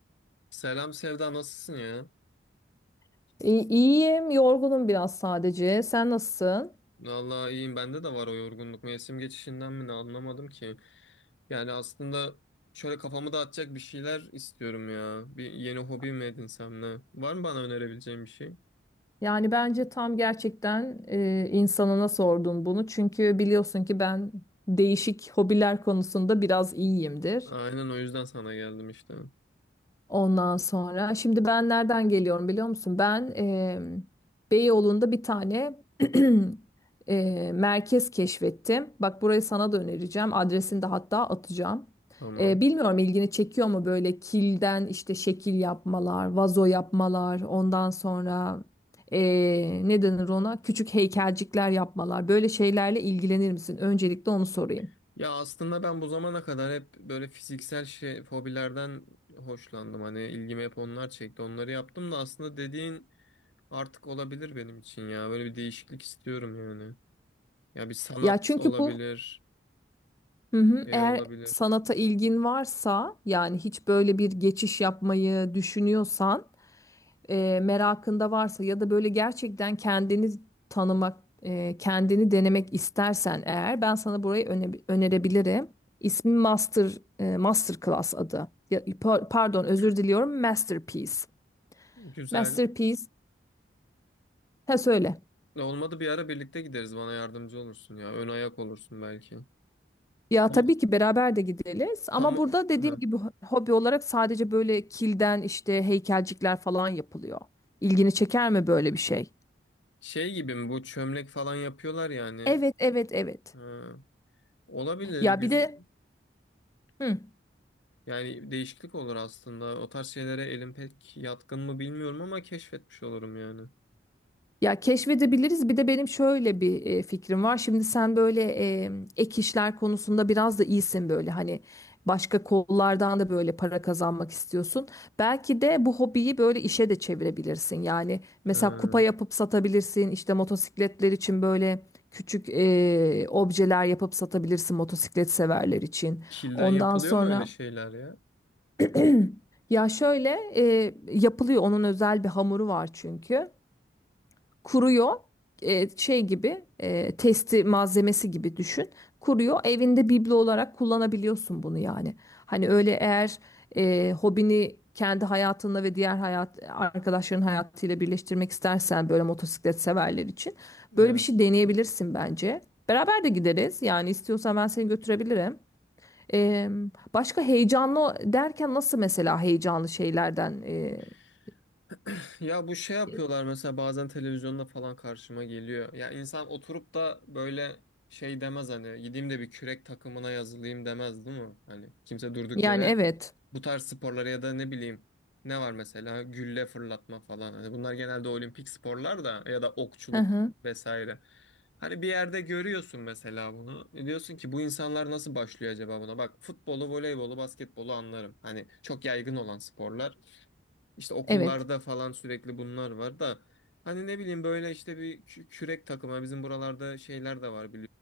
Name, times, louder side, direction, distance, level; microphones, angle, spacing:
voice 1, 0.5-2.1 7.0-11.2 11.5-12.4 12.7-18.6 27.5-29.3 42.2-42.6 55.2-63.1 63.7-67.0 67.7-69.4 70.9-71.5 89.8-89.9 92.0-92.6 95.6-99.5 100.5-100.7 102.2-103.0 110.0-112.6 113.5-114.0 114.7-115.7 118.1-123.7 138.5-139.0 146.3-148.2 170.9-171.2 181.0-181.3 181.9-187.8 188.1-192.9 193.5-195.0 195.4-200.2 200.6-201.5 201.8-210.4 211.0-213.4 213.8-217.9, left 2 dB, 85° left, 6.2 m, -35 dB
voice 2, 3.4-6.7 19.2-24.3 24.7-27.5 30.1-34.1 34.5-36.6 37.1-41.8 42.4-48.6 49.1-54.9 68.2-68.9 70.5-71.2 71.6-76.4 77.3-80.4 80.7-81.2 81.4-85.7 86.0-91.2 92.3-93.0 94.7-95.2 100.3-107.4 107.8-109.3 112.5-113.4 115.2-115.8 117.0-117.2 124.6-141.8 142.1-147.4 148.8-149.4 149.7-153.5 154.6-155.2 155.6-172.6 172.9-175.6 176.3-181.0 192.6-193.1 200.1-200.5 211.3-211.5, left 1 dB, 15° left, 0.8 m, -25 dB
head